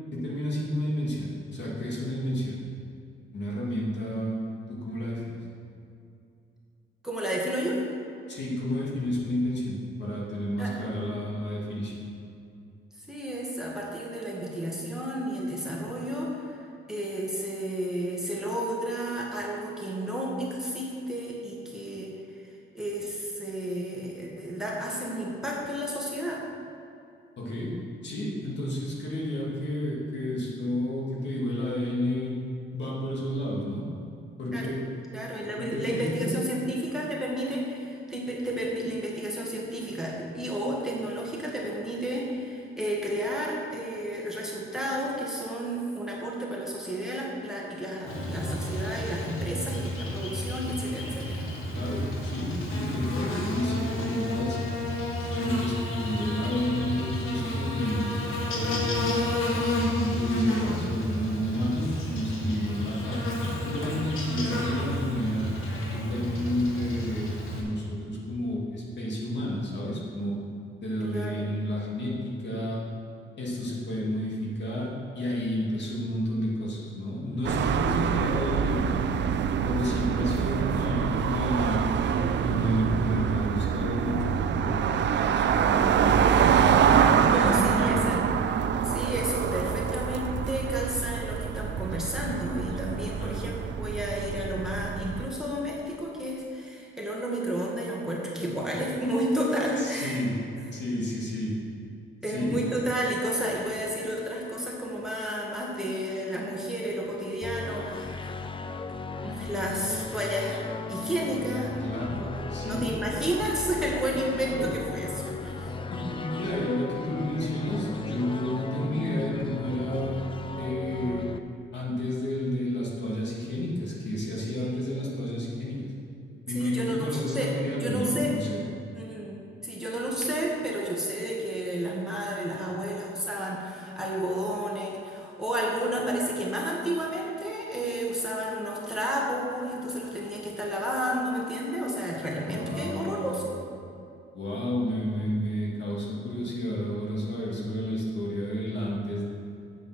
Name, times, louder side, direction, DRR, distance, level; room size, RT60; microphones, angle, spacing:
voice 1, 0.1-2.6 3.3-5.4 8.3-11.9 27.4-27.7 28.0-32.4 32.7-33.8 34.4-34.8 35.6-36.3 51.7-54.6 55.3-59.0 59.7-65.5 65.9-70.4 70.8-72.8 73.4-78.9 79.6-81.8 82.5-86.3 86.9-88.3 93.2-93.4 99.8-100.4 100.7-101.6 102.3-102.6 111.8-112.9 114.3-114.7 115.9-120.2 120.6-121.3 121.7-125.9 126.5-128.6 142.4-143.4 144.3-149.2, left 1 dB, 60° left, -4 dB, 2.6 m, -31 dB
voice 2, 7.0-7.8 10.6-10.7 13.0-16.6 16.9-26.4 34.5-34.7 35.1-51.5 51.8-52.0 71.0-71.5 87.2-88.2 88.8-100.2 102.2-108.4 109.0-110.6 110.9-111.7 112.1-115.7 124.6-124.9 126.5-128.3 128.9-143.5, right 1 dB, 5° right, -4 dB, 2.0 m, -32 dB
Buzz, 48.1-67.6, left 1 dB, 80° left, 2.0 m, -31 dB
sound 1, 77.4-95.3, right 7 dB, 60° right, 0.5 m, -25 dB
sound 2, 107.4-121.4, left 3 dB, 25° left, 0.5 m, -36 dB
8.0 x 7.8 x 6.5 m, 2.5 s
cardioid pair, 105°, 21 cm